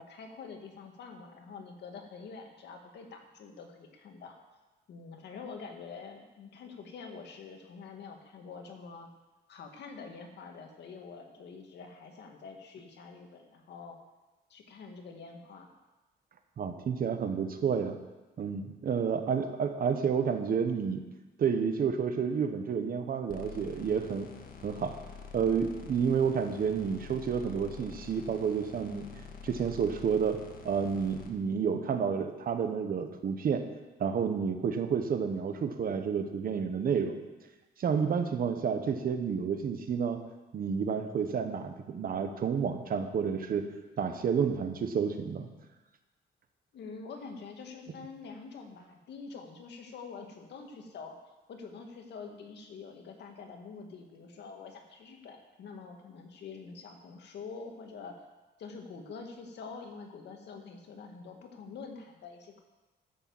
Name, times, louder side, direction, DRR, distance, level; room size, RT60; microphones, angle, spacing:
voice 1, 0.0-4.4 4.9-9.1 9.5-14.0 14.5-15.7 46.7-51.2 51.5-58.2 58.6-62.6, left 5 dB, 70° left, 3 dB, 2.0 m, -46 dB
voice 2, 16.6-18.0 18.4-21.0 21.4-24.3 24.6-25.0 25.3-29.1 29.4-33.7 34.0-37.2 37.8-40.2 40.5-43.7 44.0-45.5, right 6 dB, 55° right, 7 dB, 1.2 m, -30 dB
sound 1, 23.3-31.3, left 5 dB, 50° left, 1.6 m, -47 dB
13.0 x 6.8 x 7.8 m, 1.1 s
cardioid pair, 120°, 18 cm